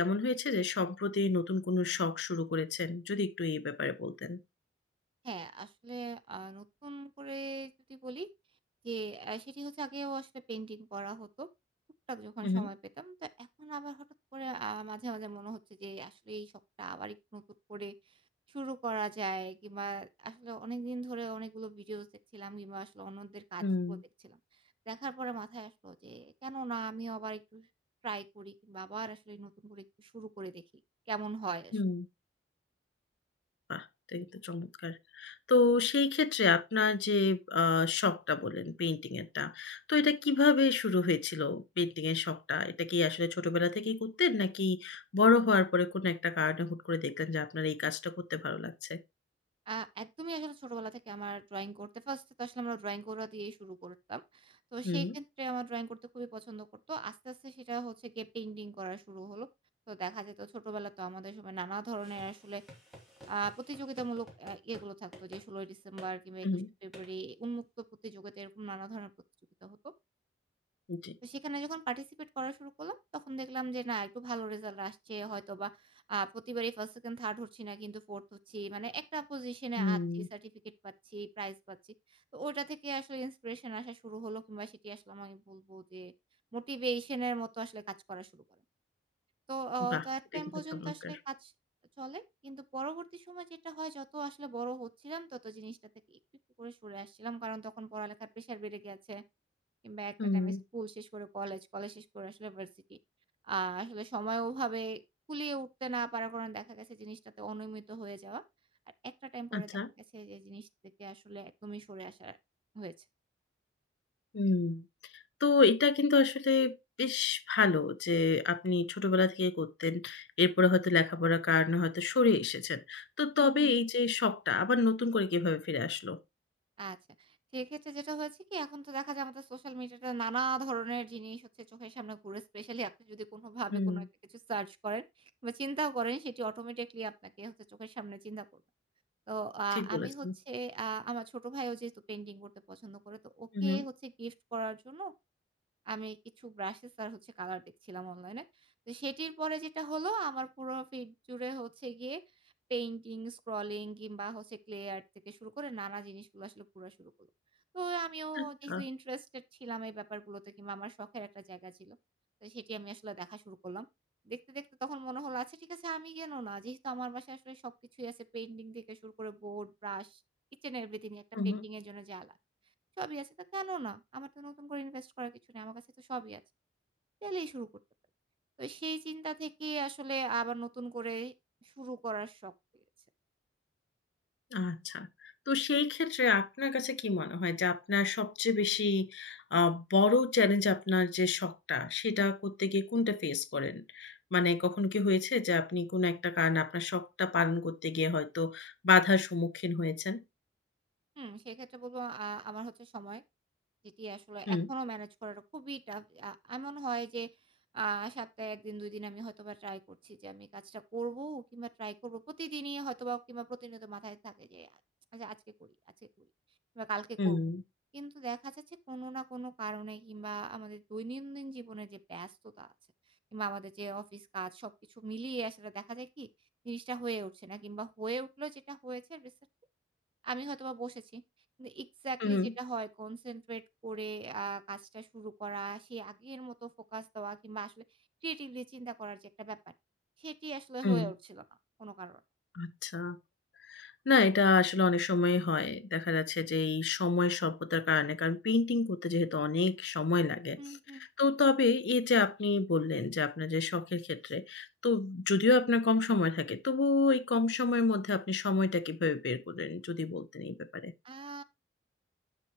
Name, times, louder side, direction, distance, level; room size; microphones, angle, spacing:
voice 1, 0.0-4.4 12.4-12.7 23.6-24.0 31.7-32.1 33.7-33.8 34.1-49.0 54.8-55.1 66.4-66.7 70.9-71.2 79.8-80.3 89.9-90.0 90.7-91.2 100.2-100.6 109.5-109.9 114.3-114.8 115.4-126.2 133.7-134.0 139.8-140.3 143.5-143.8 158.4-158.8 171.4-171.6 184.5-185.1 185.5-200.2 204.5-204.7 217.2-217.6 232.2-232.5 240.8-241.1 242.5-243.2 243.7-250.6 251.2-260.9, left 4 dB, 80° left, 0.6 m, -29 dB
voice 2, 5.2-8.3 8.8-11.5 12.1-14.0 14.3-16.5 16.8-17.4 17.7-17.9 18.5-22.1 22.3-24.4 24.9-27.7 28.0-30.6 31.1-31.8 49.7-59.5 59.9-62.6 63.3-69.1 69.6-69.8 71.2-80.4 80.8-81.8 82.3-86.1 86.5-88.4 89.5-91.5 92.0-95.8 96.1-96.2 96.6-99.2 99.8-103.0 103.5-105.0 105.3-108.4 109.0-109.7 110.1-110.7 111.0-112.4 112.7-112.9 123.4-123.8 126.8-134.1 134.5-135.0 135.4-137.5 137.8-138.4 139.3-145.1 145.9-148.4 148.9-152.2 152.7-157.1 157.7-162.0 162.4-163.9 164.3-167.7 168.0-170.2 170.6-172.3 173.0-176.4 177.2-177.7 178.6-181.3 181.8-182.5 201.2-203.2 204.0-207.3 207.7-214.7 215.1-215.7 216.8-217.4 217.9-218.6 218.9-222.3 222.6-222.7 223.3-226.3 226.6-229.3 230.2-231.2 231.6-237.8 238.2-239.6 240.2-241.4 241.8-242.2 250.6-251.0 261.0-261.4, right 4 dB, 30° right, 0.5 m, -40 dB
sound 1, 62.0-64.9 65.1-65.5 66.0-66.1 66.9-67.1, equal, ahead, 2.8 m, -53 dB
10.0 x 6.0 x 3.0 m
head